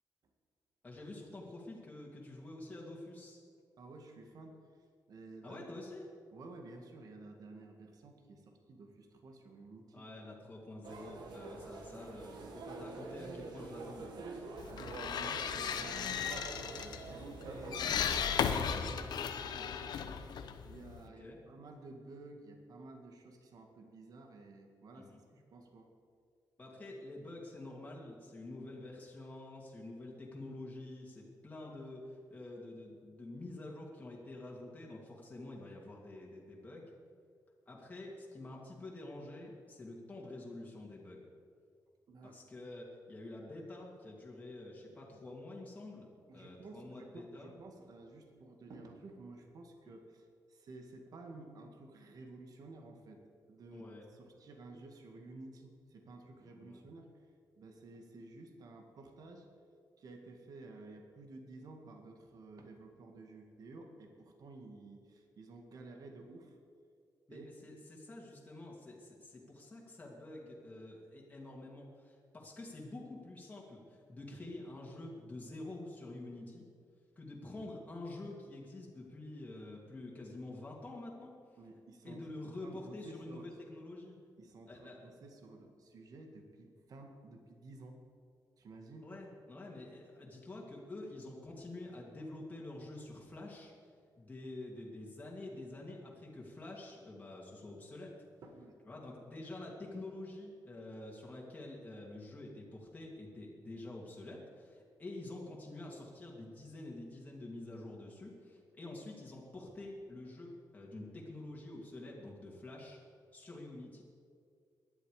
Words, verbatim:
Ah, j'ai vu sur ton profil que, que tu jouais aussi à Dofus. Ah ouais, je suis fan. Et Ah ouais, toi aussi? ouais, ouais, bien sûr, il y a la dernière version qui est sortie Dofus trois sur Ouais, Unity. la trois point zéro, euh, ça, ça, euh, je peux pas te raconter à quel point je l'attendais. Il y a, il y a pas Ok. mal de bugs, il y a pas mal de choses qui sont un peu bizarres et voilà, c'est ce que Mhm. je pense moi. Bah après, les bugs, c'est normal, c'est une nouvelle version, c'est une nouvelle technologie, c'est plein de, euh, de, de- de mises à jour qui ont été rajoutées, donc forcément, il va y avoir des, des- des bugs. Après, ce qui m'a un petit peu dérangé, c'est le temps de résolution des bugs. Bah, Parce qu'il y a eu la bêta qui a duré, euh, je sais pas, trois mois, il me semble, Je euh, trois pense, mois de je pense, je bêta. pense, euh, juste pour te dire un truc, moi je pense que c'est, c'est pas un, un truc révolutionnaire en fait, de, de Ouais, sortir un jeu sur Unity. C'est pas un truc ouais. révolutionnaire. Bah, c'est, c'est juste un portage qui a été fait euh, il y a plus de dix ans par d'autres euh, développeurs de jeux vidéo et pourtant ils, ils ont galéré de ouf. Mais, Et mais c'est c'est ça justement, c'est c'est- c'est pour ça que ça bug euh, é- énormément. Parce que c'est beaucoup plus simple de créer un jeu de zéro sur Unity que de prendre un jeu qui existe depuis euh, plus quasiment vingt ans maintenant mais ils sont et de le en train de reporter bosser sur une sur le, nouvelle technologie. ils sont en Euh, train de euh, bosser sur le sujet depuis vingt depuis dix ans. T'imagines? Ouais, ouais, mais euh, dis-toi que eux, ils ont continué à développer leur jeu sur Flash des, des, des années et des années après que Flash euh, bah, se soit obsolète. Ouais. Tu vois, donc déjà la technologie euh, sur laquelle euh, le jeu était porté était déjà obsolète et ils ont continué à sortir des dizaines et des dizaines de mises à jour dessus. Et ensuite, ils ont porté le jeu euh, d'une technologie obsolète, donc de Flash, sur Unity.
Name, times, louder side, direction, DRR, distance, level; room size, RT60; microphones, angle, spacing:
voice 1, 0.8-3.4 5.4-6.0 9.9-14.5 21.2-21.4 24.9-25.2 26.6-36.9 37.7-41.2 42.3-47.5 49.8-49.9 53.7-54.1 56.4-56.8 67.3-76.7 77.2-81.4 82.0-84.2 84.7-85.2 89.0-98.1 98.9-113.0 113.3-114.0, left 2 dB, 20° left, -4 dB, 2.6 m, -48 dB
voice 2, 3.8-4.6 5.1-5.7 6.3-10.1 14.7-25.1 25.5-25.9 42.1-42.4 46.3-53.2 53.5-53.9 54.1-57.1 57.6-59.5 60.0-66.6 67.3-67.5 81.6-82.2 82.5-83.5 84.4-88.0 88.6-89.1 98.4-98.7, right 2 dB, 60° right, 3 dB, 2.0 m, -53 dB
sound 1, 10.8-18.8, right 3 dB, 85° right, 1.8 m, -46 dB
sound 2, 14.6-21.1, left 7 dB, 85° left, 1.0 m, -36 dB
19.0 x 11.5 x 5.0 m, 2.2 s
wide cardioid pair, 145°, 7 cm